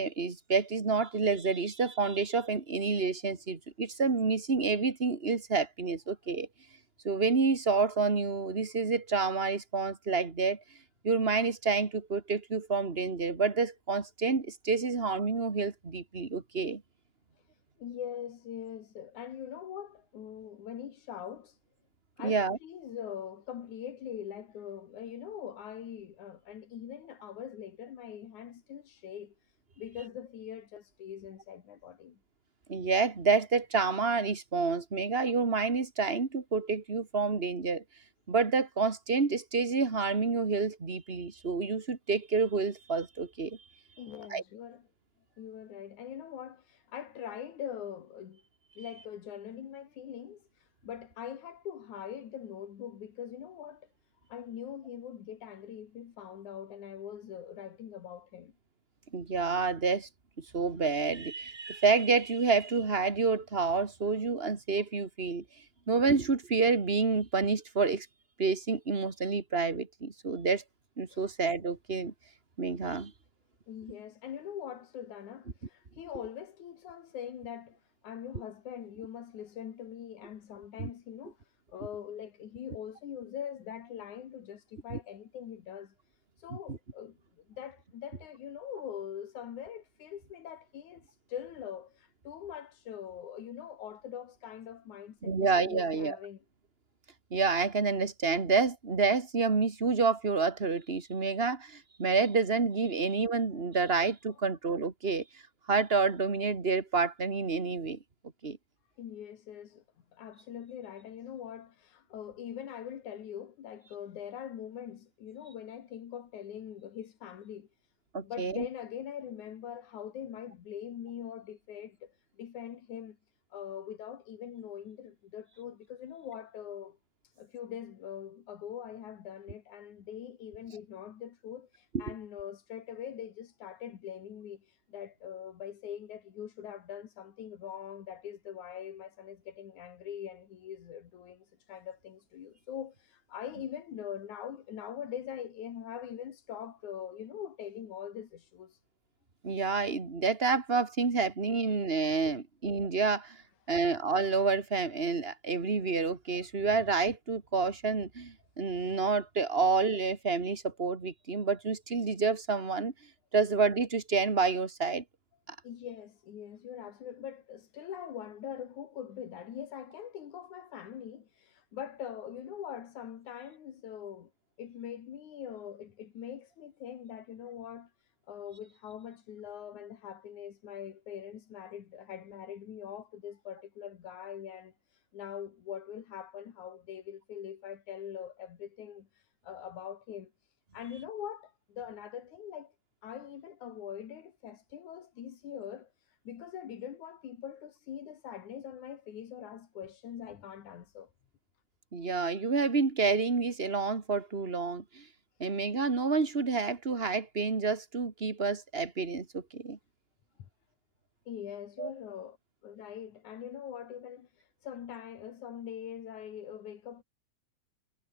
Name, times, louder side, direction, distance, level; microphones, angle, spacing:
voice 1, 0.0-6.5 7.0-10.6 11.0-16.8 22.2-22.6 32.7-37.8 38.3-43.6 44.3-44.4 59.1-60.1 60.4-65.4 65.9-68.1 68.4-70.6 71.0-72.1 72.6-73.1 80.8-80.9 86.7-86.8 95.2-96.2 97.3-105.2 105.7-108.0 108.4-108.6 118.1-118.7 131.9-132.0 149.4-153.4 153.7-162.9 163.3-165.0 165.5-165.6 201.9-205.0 205.4-209.8 211.8-211.9, right 4 dB, 20° right, 2.0 m, -29 dB
voice 2, 17.4-21.6 22.2-32.2 44.0-44.8 45.4-48.4 48.8-53.9 54.3-58.5 71.1-71.2 73.7-85.9 86.4-96.4 104.3-104.4 109.0-109.8 110.1-117.9 118.2-123.2 123.5-127.0 127.2-148.8 152.2-152.3 165.6-174.3 174.6-192.7 193.0-201.1 211.3-212.4 212.6-217.0, left 9 dB, 90° left, 3.4 m, -43 dB
omnidirectional pair, 3.3 m